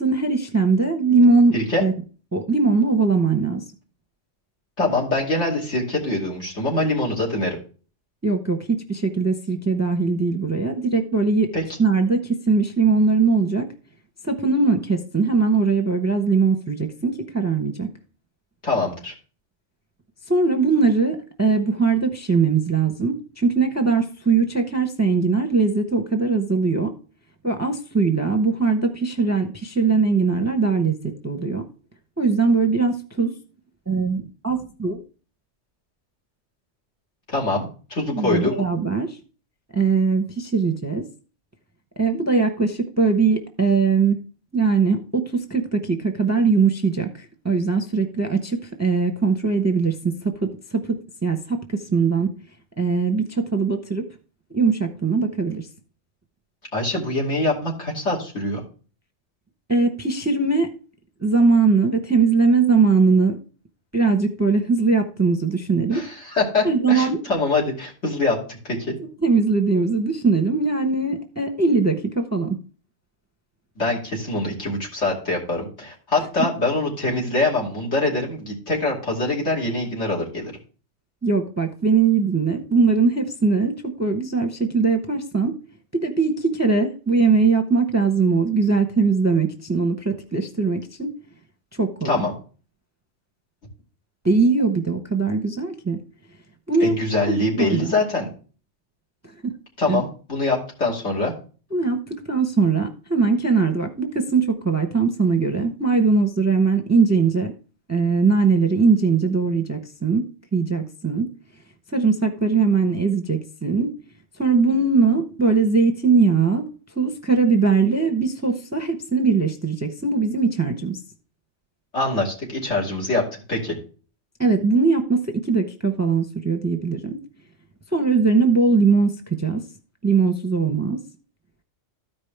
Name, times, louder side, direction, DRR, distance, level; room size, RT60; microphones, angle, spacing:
voice 1, 0.0-1.5 1.8-1.9 2.3-3.6 8.2-11.5 11.8-13.7 14.2-17.9 20.3-26.9 27.4-31.0 31.2-31.7 32.2-33.3 33.9-35.0 38.1-39.2 39.7-41.0 42.0-44.2 44.5-50.1 50.4-50.5 50.9-52.3 52.8-54.0 54.5-55.7 59.7-60.7 61.2-63.4 63.9-66.0 66.6-67.2 69.2-72.6 81.2-85.5 85.9-91.1 91.7-92.2 94.2-96.0 96.7-97.0 97.3-97.9 99.9-100.0 101.7-102.0 102.3-107.5 107.9-110.2 110.5-111.3 111.9-113.9 114.4-116.7 116.9-121.0 124.4-127.2 127.9-129.6 130.0-131.0, right 4 dB, 15° right, 6 dB, 0.7 m, -20 dB
voice 2, 1.5-1.8 4.8-7.6 11.5-11.6 18.6-19.1 37.3-38.5 56.7-58.6 65.9-68.4 68.6-68.9 73.8-80.5 92.0-92.3 96.8-98.3 99.8-101.3 121.9-123.7, left 2 dB, 70° left, -3 dB, 3.0 m, -24 dB
13.5 x 5.2 x 3.3 m, 0.37 s
omnidirectional pair, 1.2 m